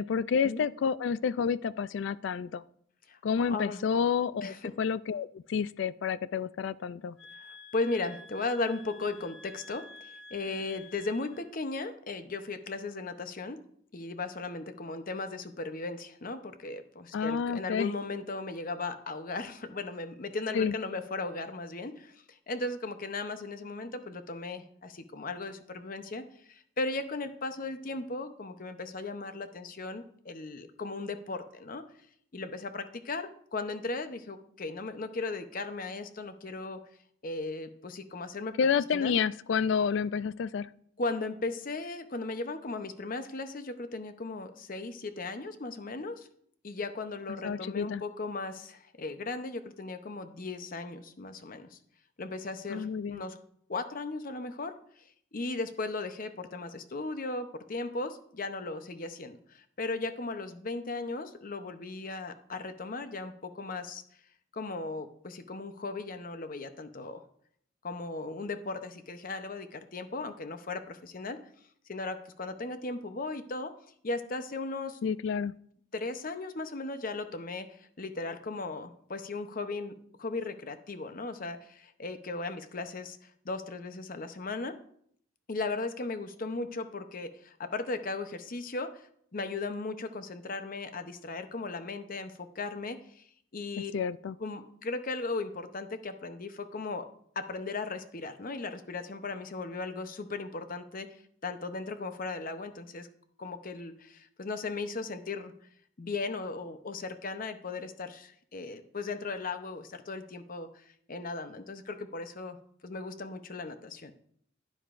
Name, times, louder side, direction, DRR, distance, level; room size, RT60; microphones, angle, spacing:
voice 1, 0.0-2.6 3.2-7.1 17.1-17.9 20.5-20.7 38.6-40.7 47.4-48.0 52.7-53.2 75.0-75.5 93.9-94.4, left 6 dB, 60° left, 17 dB, 0.3 m, -29 dB
voice 2, 3.1-3.8 4.4-4.6 7.4-13.6 13.9-31.8 32.3-36.8 37.2-38.5 38.9-39.2 41.0-46.3 46.6-51.8 52.2-53.4 53.7-54.7 55.3-64.0 64.5-67.2 67.8-71.4 71.9-73.7 74.0-75.0 75.9-84.8 85.5-93.2 93.5-93.9 94.4-97.1 97.4-101.1 101.4-103.1 103.4-105.5 106.0-112.6 112.8-114.1, left 3 dB, 45° left, 9 dB, 0.7 m, -37 dB
sound 1, 7.2-11.5, left 3 dB, 90° left, 1.0 m, -51 dB
11.5 x 10.0 x 2.5 m, 0.65 s
head